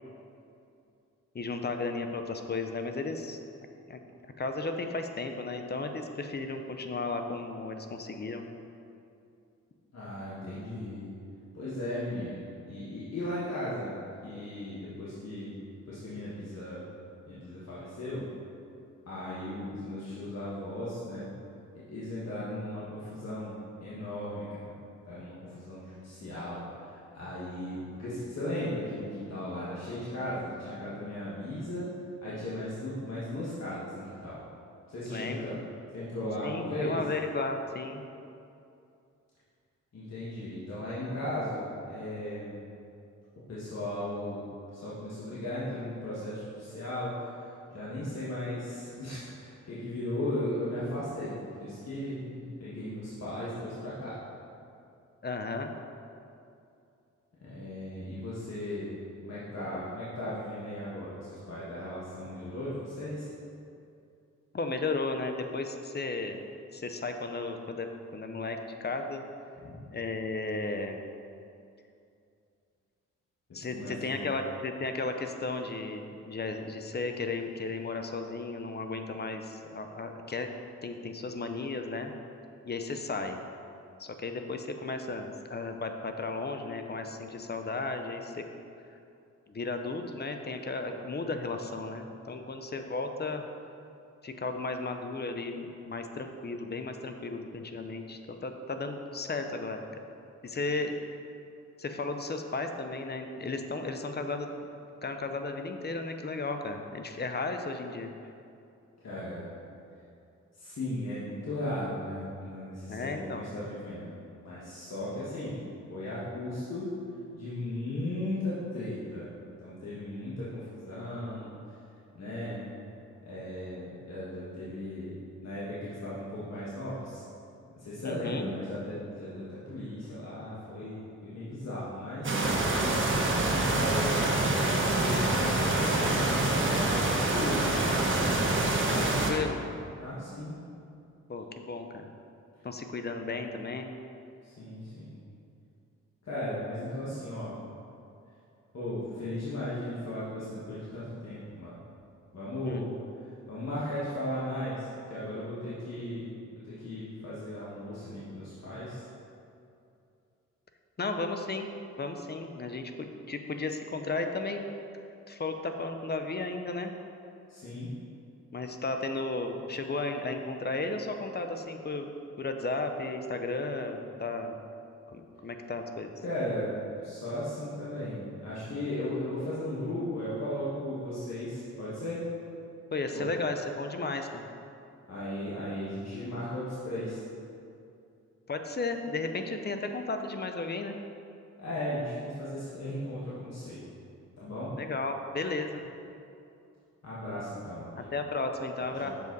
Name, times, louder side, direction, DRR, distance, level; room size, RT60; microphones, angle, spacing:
voice 1, 1.3-3.4 3.9-4.0 4.4-8.5 35.1-35.6 36.4-38.0 55.2-55.7 59.7-59.8 64.5-66.4 66.7-67.9 68.1-69.2 69.9-71.0 73.5-80.5 80.8-82.1 82.6-83.4 84.0-88.4 89.5-93.4 94.2-99.8 100.4-101.2 101.8-104.5 105.0-108.1 112.9-113.5 128.0-128.5 138.9-139.6 141.3-142.1 142.6-143.9 152.6-153.0 161.0-164.6 165.3-166.9 168.5-172.1 172.4-174.5 175.1-176.1 182.9-184.4 188.5-191.0 194.8-195.9 198.0-199.1, left 3 dB, 30° left, 6 dB, 0.6 m, -34 dB
voice 2, 9.9-11.1 11.5-13.9 14.2-15.5 15.9-16.8 17.3-18.2 19.1-21.3 21.7-24.7 25.1-31.9 32.2-34.4 34.9-35.6 35.9-37.0 39.9-42.5 43.5-44.4 44.7-47.5 47.7-54.2 57.4-58.9 59.2-63.3 69.6-69.8 73.7-74.3 109.0-109.4 110.5-114.1 114.4-115.6 115.9-116.9 117.3-119.3 119.6-121.5 122.1-122.6 123.2-125.1 125.4-127.2 127.8-133.2 133.5-134.2 134.5-137.8 140.0-140.6 144.4-145.2 146.2-147.5 148.7-151.7 152.3-152.9 153.5-156.3 156.6-159.0 167.5-167.9 176.2-176.7 177.0-182.2 183.1-183.2 185.1-187.2 191.6-193.8 194.4-194.7 197.0-198.1 199.0-199.1, left 1 dB, 55° left, -9 dB, 1.5 m, -36 dB
sound 1, 132.2-139.3, right 2 dB, 40° right, 1.2 m, -26 dB
6.7 x 5.2 x 4.0 m, 2.6 s
cardioid pair, 55°, 32 cm